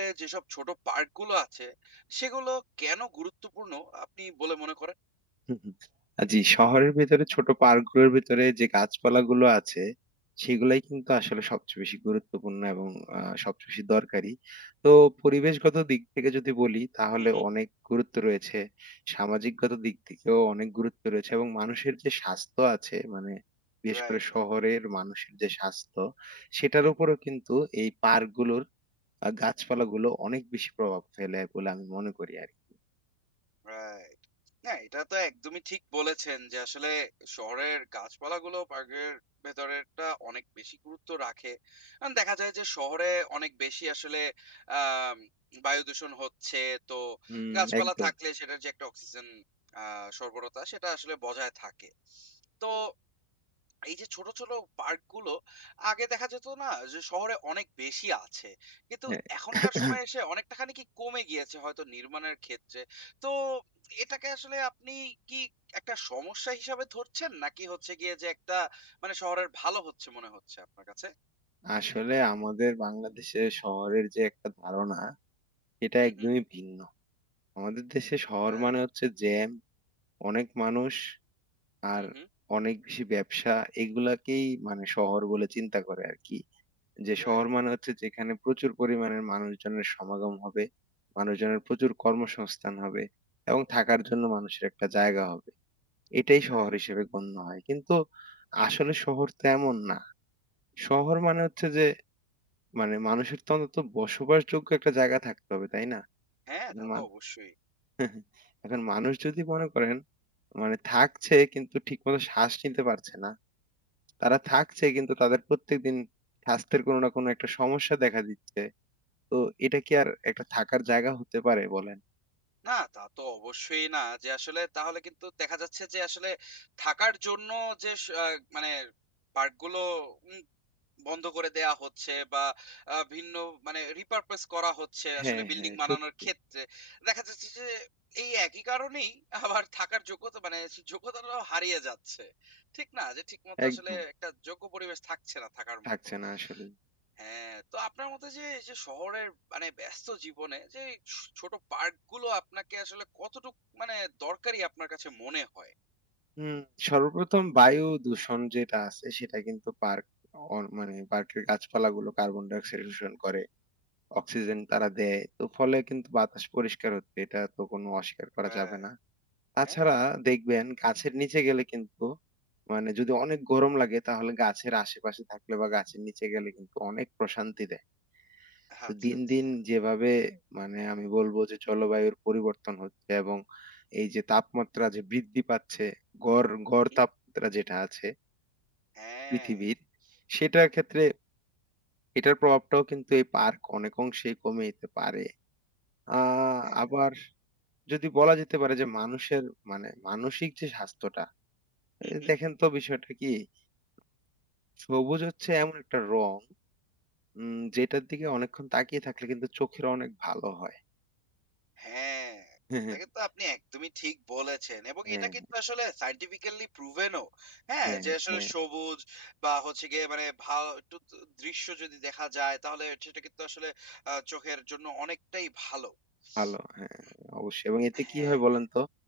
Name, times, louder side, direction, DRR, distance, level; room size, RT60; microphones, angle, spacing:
voice 1, 0.0-3.3 3.6-4.9 17.2-17.5 23.9-24.2 33.6-34.1 34.6-49.4 49.7-52.9 53.8-63.6 63.9-65.5 65.9-70.7 71.0-71.1 76.0-76.3 78.4-78.8 82.0-82.3 87.2-87.4 106.5-107.5 122.6-128.9 129.3-130.4 131.0-137.9 138.1-145.9 146.3-146.6 147.2-155.7 168.4-168.8 169.6-169.9 178.7-178.9 189.0-189.6 196.7-196.8 202.0-202.3 211.8-212.6 212.9-225.9 226.2-226.5 227.0-227.1 227.9-228.4, right 2 dB, 45° right, 3.7 m, -35 dB
voice 2, 6.2-9.9 10.4-23.4 23.8-28.6 29.2-32.5 47.3-47.8 59.1-59.2 59.5-60.0 71.6-74.3 74.6-75.1 75.8-76.9 77.6-79.6 80.2-81.2 81.8-82.1 82.5-86.4 87.0-90.7 91.2-93.1 93.5-95.4 96.1-100.1 100.8-102.0 102.7-106.1 106.7-107.0 108.0-108.2 108.6-110.0 110.5-113.3 114.2-116.1 116.5-118.7 119.3-122.0 135.1-135.7 143.6-144.0 145.8-146.7 156.4-160.0 160.3-163.5 164.1-169.0 169.6-172.2 172.7-177.8 178.9-187.1 187.3-188.1 189.3-189.7 190.3-191.1 192.2-195.3 196.1-197.3 197.9-201.3 202.0-203.4 204.9-206.4 207.4-210.8 212.7-213.0 215.1-215.3 217.9-218.0 218.3-218.5 226.4-226.9 227.3-228.9, right 1 dB, 5° right, 1.3 m, -28 dB
open air
omnidirectional pair, 1.9 m